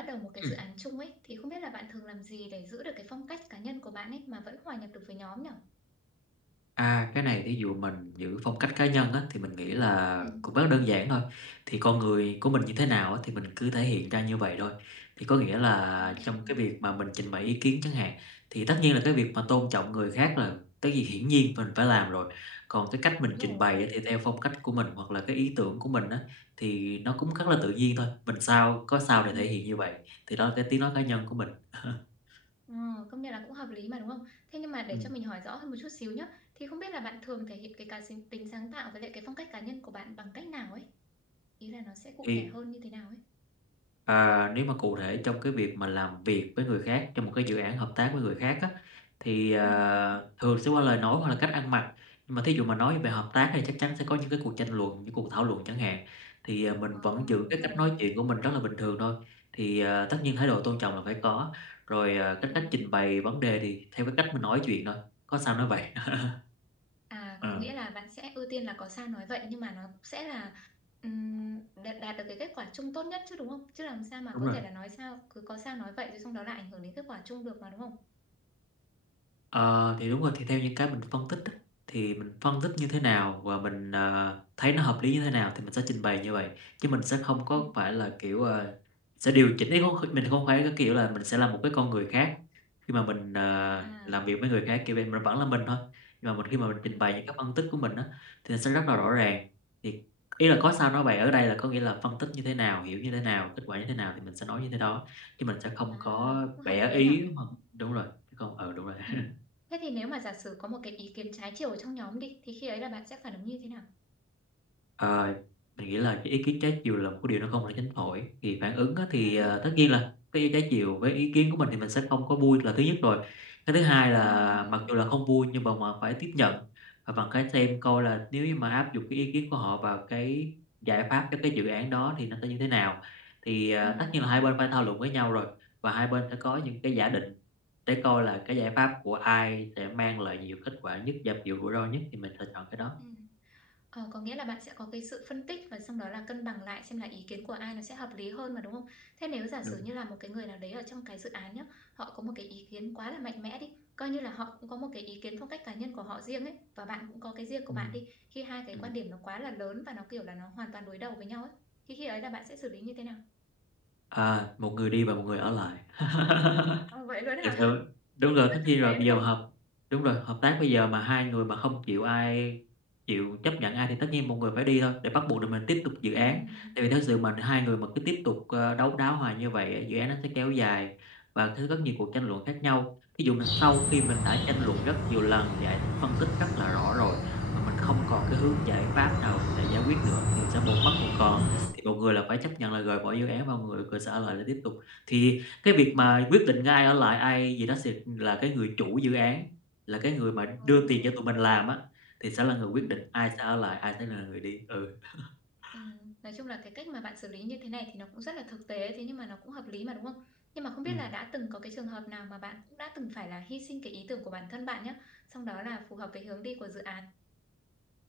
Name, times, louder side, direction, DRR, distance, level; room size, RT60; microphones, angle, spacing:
voice 1, 0.0-5.6 10.2-10.4 16.0-16.6 23.2-23.8 29.3-29.4 32.7-40.9 41.6-43.2 49.6-50.0 56.9-57.9 62.5-62.9 67.1-70.7 71.0-78.0 87.5-87.9 93.5-94.2 96.8-97.1 105.9-107.2 109.1-109.3 109.7-113.8 119.2-119.6 124.1-124.7 133.8-134.3 143.0-161.5 161.9-163.2 166.9-167.7 168.5-169.2 176.1-176.7 183.9-184.8 191.3-191.6 195.9-196.1 200.6-201.1 202.8-203.0 205.7-210.2 210.5-217.0, left 1 dB, 5° left, 1 dB, 2.6 m, -42 dB
voice 2, 6.8-24.4 24.6-32.0 34.9-35.0 42.2-42.4 44.1-59.1 59.5-65.0 65.3-66.4 67.4-67.7 74.3-74.6 79.5-81.3 81.9-88.7 89.2-92.3 92.9-99.4 99.8-99.9 100.4-107.5 107.7-108.1 108.4-109.2 115.0-115.4 115.8-120.0 120.3-130.5 130.8-135.5 135.8-137.3 137.9-140.6 140.8-142.9 158.7-158.8 164.1-166.8 167.6-167.8 168.2-169.3 169.9-172.6 173.1-175.8 176.0-182.8 183.2-186.3 186.6-191.4 191.8-194.5 194.9-199.4 199.9-201.8 202.2-205.3 205.6-205.8 210.9-211.0, left 2 dB, 75° left, 5 dB, 2.3 m, -28 dB
sound 1, 183.4-191.7, left 1 dB, 40° left, 5.3 m, -30 dB
20.5 x 7.7 x 2.8 m, 0.27 s
head